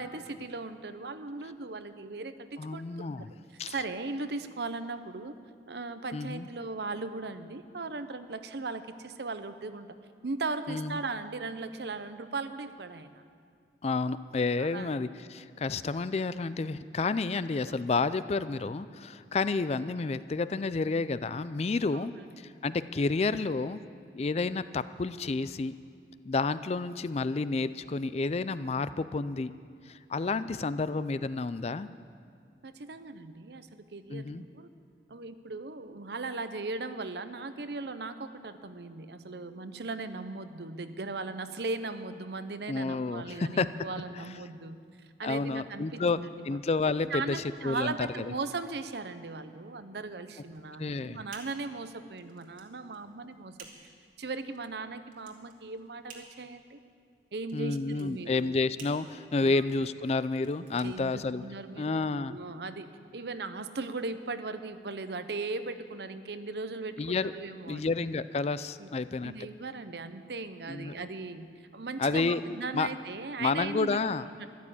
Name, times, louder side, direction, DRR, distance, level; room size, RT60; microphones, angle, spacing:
voice 1, 0.0-3.3 3.7-5.3 5.7-9.9 10.2-13.1 14.6-14.9 17.6-17.8 21.9-22.1 32.6-34.7 35.1-44.8 45.2-46.0 46.3-46.6 47.1-53.7 54.2-56.8 57.3-58.5 59.4-59.6 60.8-62.0 62.3-62.9 63.1-67.8 68.8-68.9 69.2-74.0 74.4-74.5, right 3 dB, 65° right, 11 dB, 0.8 m, -38 dB
voice 2, 2.6-3.3 3.6-3.7 6.1-6.5 10.7-11.0 13.8-22.1 22.4-23.8 24.1-25.8 26.3-29.5 29.9-31.9 34.1-34.4 42.7-43.7 45.2-46.2 46.4-48.2 50.8-51.2 57.5-61.4 61.8-62.4 67.0-67.3 67.7-69.3 70.7-70.9 72.0-72.4 72.7-72.9 73.4-74.5, left 3 dB, 35° left, 14 dB, 0.4 m, -30 dB
sound 1, 50.5-61.8, right 5 dB, 50° right, 2.1 m, -54 dB
13.5 x 12.5 x 8.5 m, 2.3 s
head